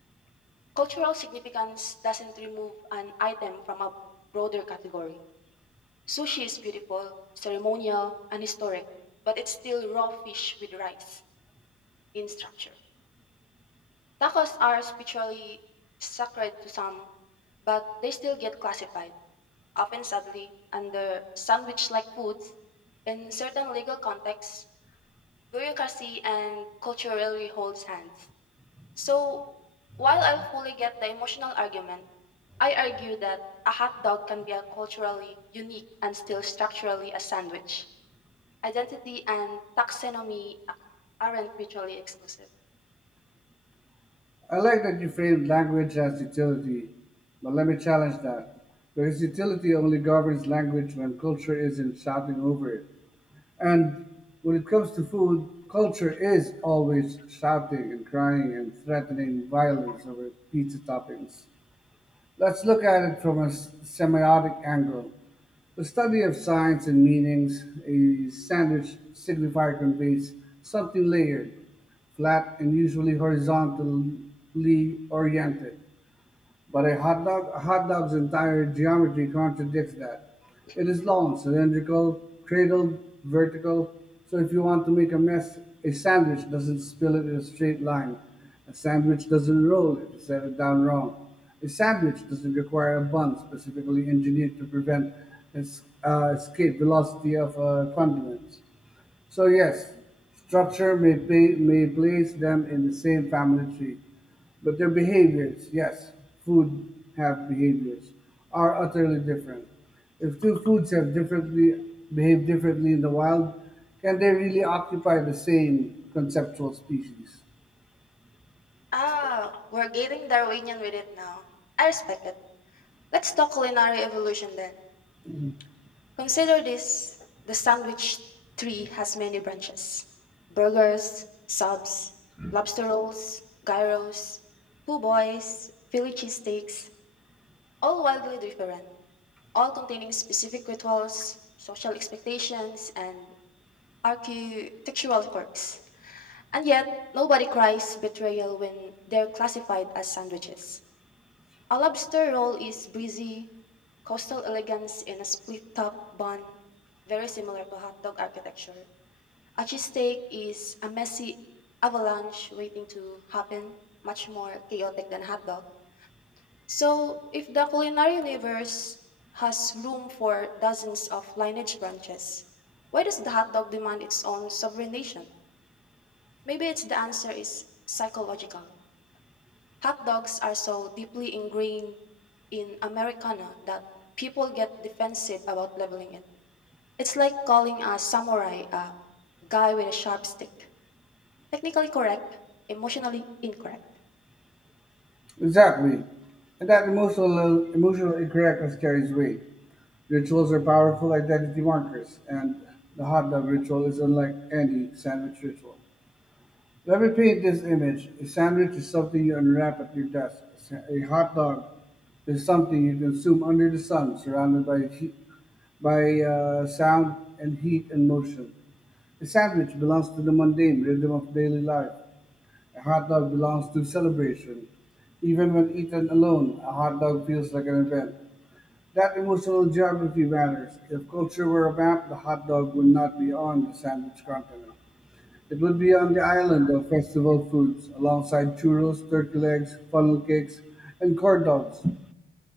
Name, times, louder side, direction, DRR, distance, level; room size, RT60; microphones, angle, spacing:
voice 1, 0.8-3.9 4.3-5.2 6.1-8.8 9.3-11.2 12.1-12.7 14.2-15.6 16.0-17.1 17.7-19.1 19.7-22.4 23.1-24.6 25.5-28.1 29.0-29.4 30.0-32.0 32.6-33.4 33.6-37.8 38.6-40.5 41.2-42.0 80.7-80.8 118.9-121.4 121.8-122.2 123.1-124.7 126.2-127.1 127.5-128.2 128.6-130.0 130.5-131.2 131.5-132.1 132.5-133.4 133.7-134.4 134.9-135.5 135.9-136.9 137.8-138.9 139.5-143.3 144.0-144.7 144.9-146.9 147.1-150.8 151.7-153.4 154.0-156.6 157.1-158.3 158.6-158.8 159.6-161.3 161.8-163.7 164.0-165.6 166.7-168.9 169.3-172.4 172.9-175.3 176.5-177.6 177.9-178.7 179.8-181.9 182.5-183.8 184.2-186.2 187.0-188.9 189.5-190.3 191.6-192.2 192.7-193.8 236.3-236.7, left 5 dB, 45° left, 7 dB, 3.2 m, -28 dB
voice 2, 44.5-46.9 47.4-48.5 49.0-52.8 53.6-54.0 54.4-61.3 62.4-65.1 65.8-70.3 70.6-71.5 72.2-74.2 74.5-75.7 76.7-80.2 80.8-82.2 82.5-83.9 84.3-85.5 85.8-88.2 88.7-91.1 91.6-95.1 95.5-98.4 99.3-99.9 100.5-104.0 104.6-106.1 106.5-106.8 107.2-108.0 108.5-109.7 110.2-113.5 114.0-117.1 125.3-125.5 132.4-132.5 195.4-196.1 196.6-199.4 200.1-202.6 203.0-205.7 206.9-210.3 210.7-211.6 212.3-215.1 215.8-218.5 219.2-222.0 222.7-224.7 225.2-228.1 229.0-234.7 235.5-242.0, equal, 5° right, 12 dB, 1.0 m, -24 dB
29.0 x 25.0 x 6.4 m, 0.85 s
cardioid pair, 90°, 20 cm